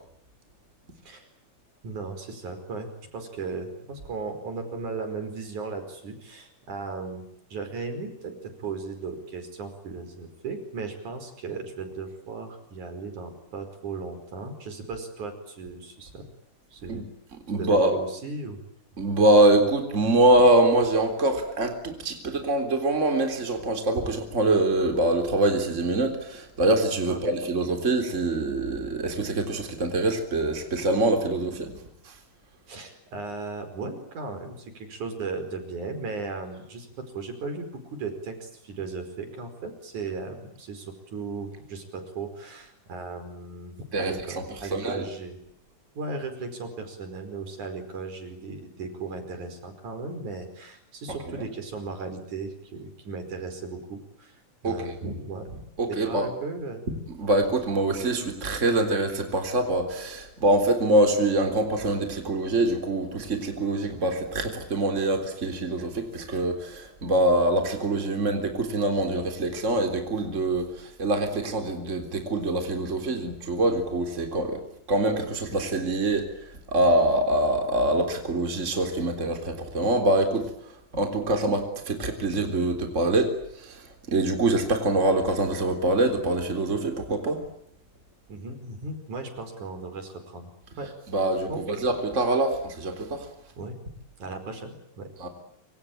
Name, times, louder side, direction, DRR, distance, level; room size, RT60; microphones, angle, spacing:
voice 1, 1.8-7.2 7.5-16.3 16.7-17.1 17.6-18.6 27.1-27.3 32.7-45.4 45.9-55.5 55.9-56.8 81.9-82.0 88.3-90.5 90.8-90.9 91.5-91.8 93.6-93.8 94.2-95.1, right 4 dB, 70° right, 7 dB, 6.4 m, -36 dB
voice 2, 17.5-17.9 19.0-31.7 32.1-32.2 43.9-44.4 44.7-45.1 51.4-51.5 54.6-54.8 55.8-56.3 57.1-74.6 74.9-76.3 76.7-80.5 80.9-87.4 91.1-93.3 95.2-95.3, right 2 dB, 20° right, 5 dB, 3.8 m, -24 dB
26.5 x 25.5 x 8.8 m, 0.72 s
omnidirectional pair, 3.6 m